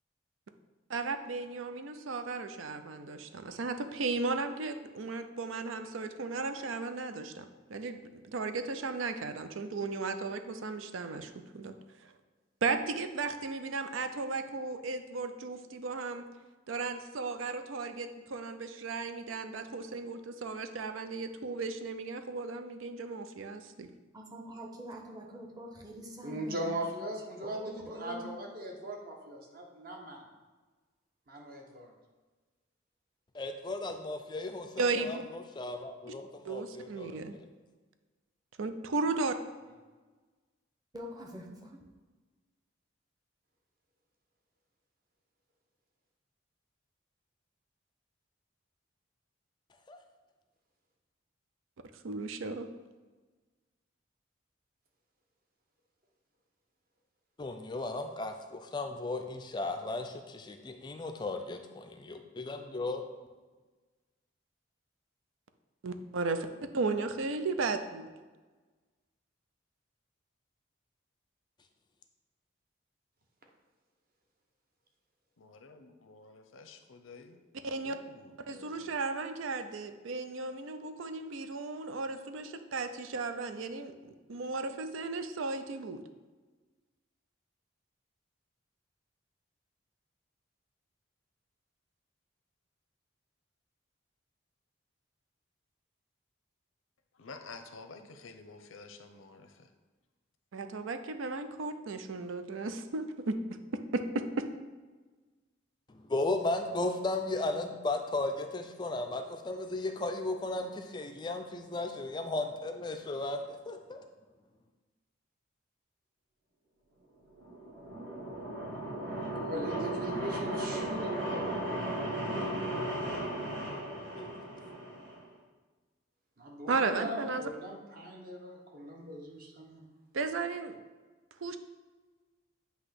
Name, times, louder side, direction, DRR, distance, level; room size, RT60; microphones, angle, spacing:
voice 1, 0.9-11.7 12.6-16.2 16.7-23.9 34.8-35.2 36.4-37.4 38.6-39.4 52.0-52.7 65.8-66.5 66.7-68.1 77.6-78.0 78.5-86.0 100.5-103.4 103.9-104.5 126.7-127.4 130.1-130.8 131.4-131.6, right 3 dB, 85° right, 8 dB, 0.5 m, -35 dB
voice 2, 24.1-26.7 27.4-28.4 40.9-41.8, equal, 20° right, 0 dB, 0.8 m, -45 dB
voice 3, 26.2-30.2 31.3-31.9 119.3-121.5 126.4-129.8, right 1 dB, 45° right, 1 dB, 1.0 m, -39 dB
voice 4, 33.3-35.2 35.6-37.5 49.9-50.0 57.4-63.0 105.9-114.0 124.2-124.3, left 2 dB, 20° left, 5 dB, 0.4 m, -35 dB
voice 5, 75.4-77.4 77.8-78.9 97.2-99.5, left 4 dB, 90° left, 7 dB, 0.7 m, -50 dB
sound 1, 117.3-125.2, right 1 dB, 65° right, 1.9 m, -36 dB
8.1 x 2.9 x 5.8 m, 1.3 s
head